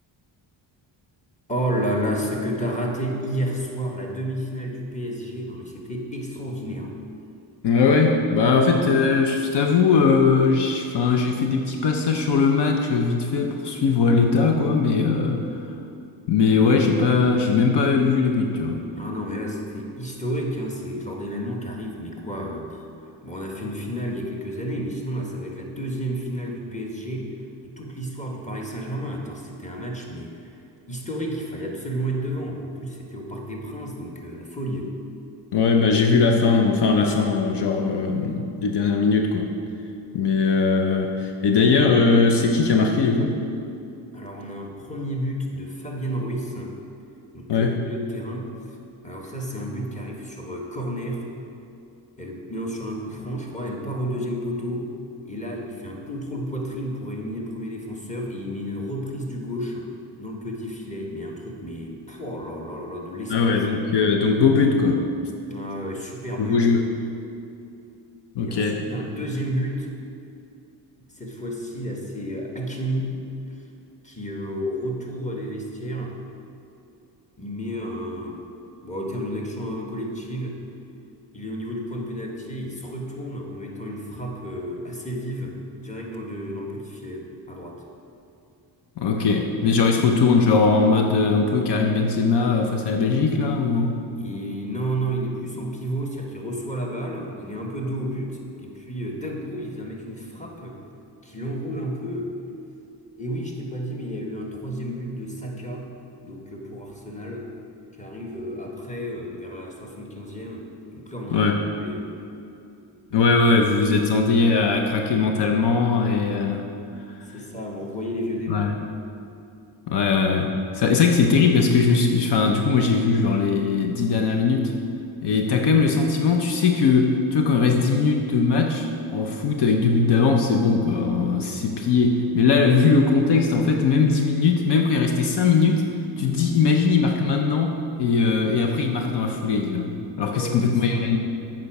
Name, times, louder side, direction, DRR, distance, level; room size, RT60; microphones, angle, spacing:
voice 1, 1.5-7.0 18.9-22.8 23.2-27.3 27.6-30.6 30.9-35.0 44.1-46.8 47.3-48.5 49.0-51.3 52.2-54.9 55.2-59.9 60.2-63.5 65.5-66.6 68.4-69.9 71.1-73.2 73.5-73.6 74.0-76.2 77.4-78.4 78.8-80.6 81.3-87.8 94.2-100.8 101.2-102.3 103.2-105.9 106.2-107.5 108.0-112.1 117.3-118.8 140.3-141.1, equal, 15° left, 0 dB, 1.5 m, -31 dB
voice 2, 7.6-15.8 16.3-18.8 35.5-39.5 40.1-43.4 47.5-47.8 63.3-65.0 66.4-66.9 68.3-68.8 89.0-94.0 111.3-111.6 113.1-116.7 117.1-117.3 118.5-118.8 119.9-124.7 125.2-135.8 136.2-141.2, left 4 dB, 65° left, 3 dB, 0.8 m, -20 dB
8.3 x 5.3 x 5.9 m, 2.6 s
cardioid pair, 80°, 43 cm